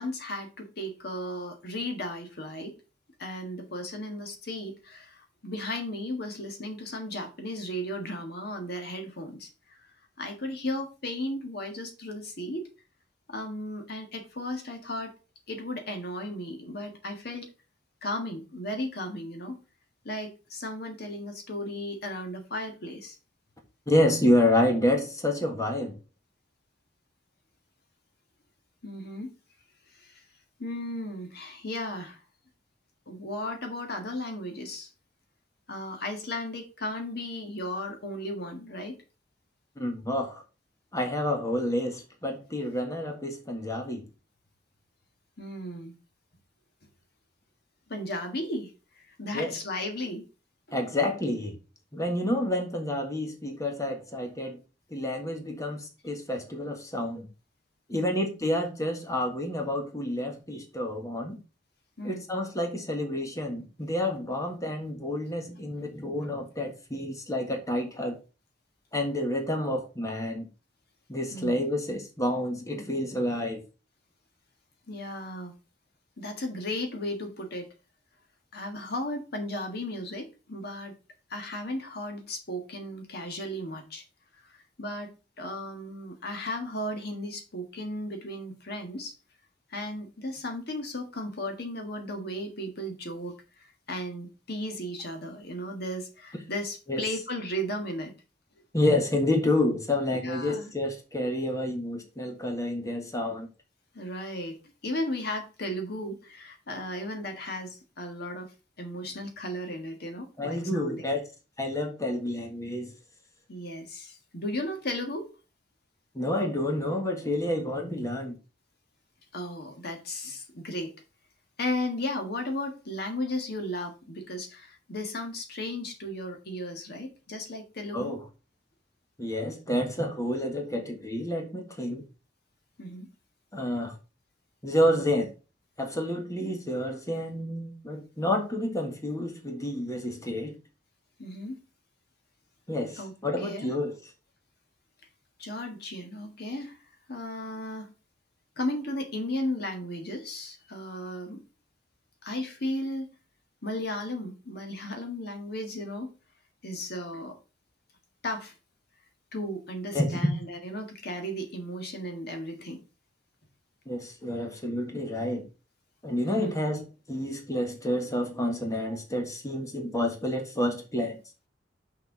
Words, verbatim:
once had to take a re-dive flight, and the person in the seat behind me was listening to some Japanese radio drama on their headphones. I could hear faint voices through the seat, um, and at first I thought it would annoy me, but I felt calming, very calming, you know, like someone telling a story around a fireplace. Yes, you are right. That's such a vibe. Mm-hmm. Hmm. Yeah. What about other languages? Uh, Icelandic can't be your only one, right? Hmm, oh, I have a whole list, but the runner-up is Punjabi. Hmm. Punjabi? That's Yes, lively. exactly. When you know when Punjabi speakers are excited, the language becomes this festival of sound. Even if they are just arguing about who left the stove on, it Hmm. sounds like a celebration. There are warmth and boldness in the tone of that feels like a tight hug. And the rhythm of man, this Hmm. slavesses bounce, it feels alive. Yeah. That's a great way to put it. I've heard Punjabi music, but I haven't heard it spoken casually much. But um, I have heard Hindi spoken between friends, and there's something so comforting about the way people joke and tease each other. You know, there's this Yes. playful rhythm in it. Yes, Hindi too. Some Yeah, languages just carry our emotional color in their sound. right. Even we have Telugu, uh, even that has a lot of emotional color in it. You know, while Telugu, sounding. that's I love Telugu language. Yes. Do you know Telugu? No, I don't know, but really I want to learn. Oh, that's great. And yeah, what about languages you love? Because they sound strange to your ears, right? Just like Telugu. Oh, yes, that's a whole other category. Let me think. Mhm. Uh, Georgian. Absolutely Georgian, but not to be confused with the U S state. Mhm. Yes. What about Okay. yours? Georgian, okay. Uh, Coming to the Indian languages, uh, I feel Malayalam, Malayalam language, you know, is uh, tough to Yes. understand and, you know, to carry the emotion and everything. Yes, you are absolutely right. And you know, it Hmm. has these clusters of consonants that seems impossible at first glance.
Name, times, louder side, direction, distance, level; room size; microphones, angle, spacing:
voice 1, 0.0-2.8 3.2-9.9 10.2-12.7 13.3-15.1 15.5-17.5 18.0-19.6 20.0-23.2 28.8-29.3 29.9-30.2 30.6-32.2 33.1-34.9 35.7-39.0 45.4-46.0 47.9-50.2 57.9-58.2 62.0-62.2 71.3-71.6 74.9-75.5 76.2-77.7 78.5-80.9 81.3-84.0 84.4-89.1 89.7-98.1 100.2-100.7 103.9-111.0 113.5-115.3 119.3-120.9 121.6-128.1 132.8-133.1 141.2-141.6 143.0-143.7 145.4-146.8 147.1-147.9 148.6-151.4 152.2-153.1 153.6-156.1 156.6-157.4 158.2-158.5 159.3-162.8 166.3-166.5, left 1 dB, 60° left, 1.5 m, -35 dB
voice 2, 23.9-26.0 39.8-40.4 40.9-44.1 49.3-49.5 50.7-51.6 51.9-54.6 54.9-57.3 57.9-61.4 62.0-68.2 68.9-70.5 71.1-73.6 96.9-97.1 98.7-103.5 110.4-111.3 111.6-112.9 116.1-118.4 127.9-128.2 129.2-132.0 133.5-134.0 134.6-135.3 135.8-140.6 142.7-144.0 159.9-160.3 163.8-165.5 166.0-171.2, left 1 dB, 20° left, 1.5 m, -29 dB
6.3 x 4.7 x 5.9 m
head